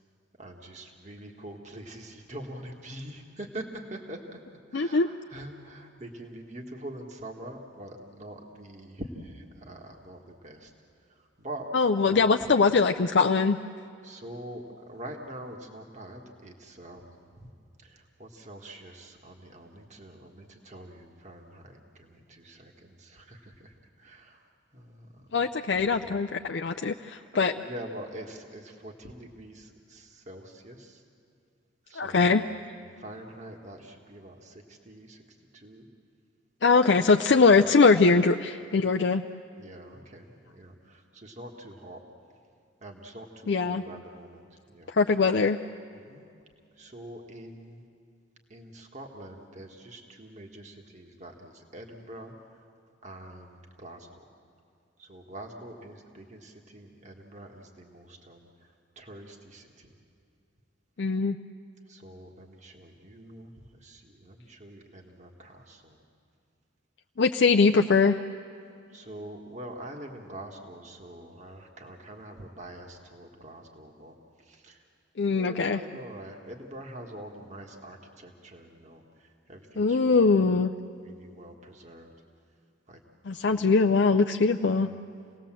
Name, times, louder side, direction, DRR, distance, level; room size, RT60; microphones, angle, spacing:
voice 1, 0.4-4.4 4.7-10.7 11.1-11.7 12.0-12.3 14.0-17.5 17.8-25.3 25.8-25.9 27.3-31.0 31.8-32.4 32.7-35.2 35.5-35.9 37.4-37.7 39.6-42.0 42.8-44.9 45.9-46.2 46.7-47.9 48.5-52.6 53.0-54.3 55.0-60.0 61.9-66.0 68.6-74.8 75.3-80.5 80.9-82.1 82.9-83.0 83.5-83.6 84.7-85.0, right 1 dB, 35° right, 2 dB, 1.7 m, -45 dB
voice 2, 4.7-5.1 11.7-13.6 25.3-27.5 32.0-32.4 36.6-39.2 43.5-43.8 44.9-45.6 61.0-61.4 67.2-68.2 75.2-75.8 79.8-80.7 83.3-84.9, left 4 dB, 60° left, 5 dB, 0.5 m, -22 dB
27.5 x 18.5 x 7.6 m, 2.4 s
head